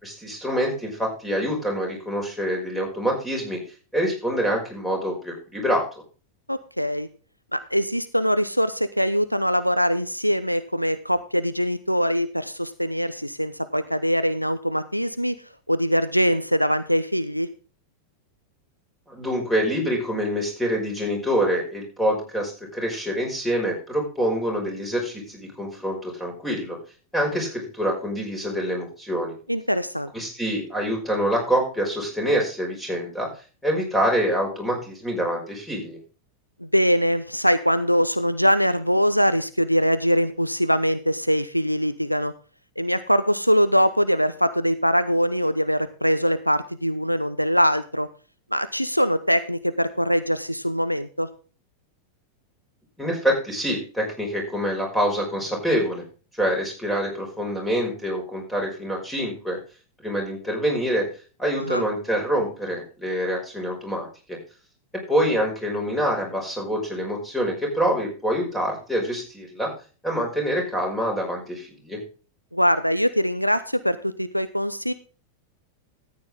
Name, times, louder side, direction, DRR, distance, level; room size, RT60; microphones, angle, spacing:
voice 1, 0.0-3.6 3.9-5.9 19.1-26.8 27.1-29.4 30.1-33.3 33.6-36.0 53.0-56.0 56.3-59.6 60.0-61.1 61.4-64.4 65.1-69.7 70.0-72.0, equal, 5° left, 0 dB, 5.6 m, -26 dB
voice 2, 6.5-7.1 7.5-15.3 15.7-17.5 29.5-30.1 36.6-42.3 42.8-48.1 48.5-51.3 61.6-61.8 72.5-74.9, equal, 90° left, 12 dB, 0.7 m, -22 dB
13.5 x 8.8 x 3.7 m, 0.36 s
figure-of-eight pair, 90°, 0 cm